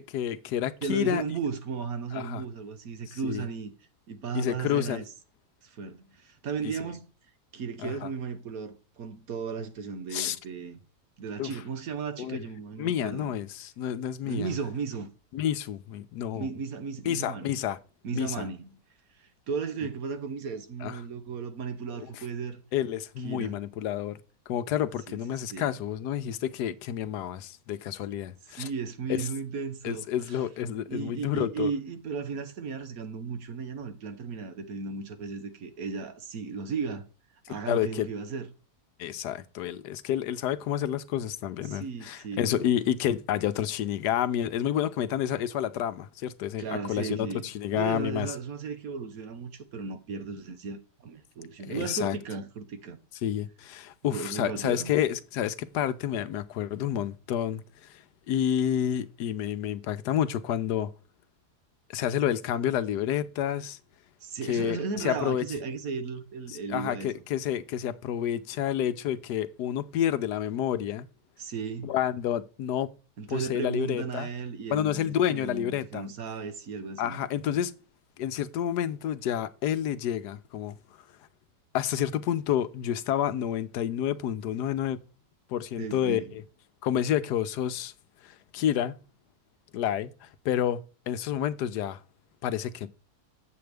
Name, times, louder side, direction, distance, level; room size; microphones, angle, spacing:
voice 1, 0.0-1.2 2.1-2.4 3.1-3.4 4.3-5.0 6.6-6.7 7.8-8.1 10.1-10.4 11.4-11.5 12.2-12.4 12.8-14.5 15.3-16.5 17.1-17.8 18.1-18.5 20.8-21.0 22.1-22.2 22.7-24.2 24.5-28.7 29.1-29.3 29.8-31.7 37.7-38.1 39.0-48.3 51.7-52.2 53.2-60.9 61.9-63.8 64.5-64.8 65.0-65.4 66.7-71.1 71.8-72.9 73.3-74.3 74.7-76.0 77.0-77.7 78.2-80.8 81.7-85.0 85.5-86.2 86.8-87.9 88.2-89.0 89.7-90.8 91.1-92.0 92.4-92.9, left 10 dB, 85° left, 1.2 m, -29 dB
voice 2, 0.8-3.7 4.1-5.0 5.6-7.1 7.5-10.8 11.2-13.4 14.2-15.1 16.3-17.5 18.0-18.8 19.5-22.6 23.2-23.6 25.1-25.2 25.5-25.8 28.5-30.4 30.9-37.0 37.5-38.5 41.6-42.7 46.6-47.4 47.7-53.0 54.1-54.9 64.2-67.1 71.4-71.9 73.2-77.2 85.8-86.4, right 5 dB, 65° right, 1.4 m, -35 dB
7.8 x 7.8 x 3.4 m
omnidirectional pair, 1.7 m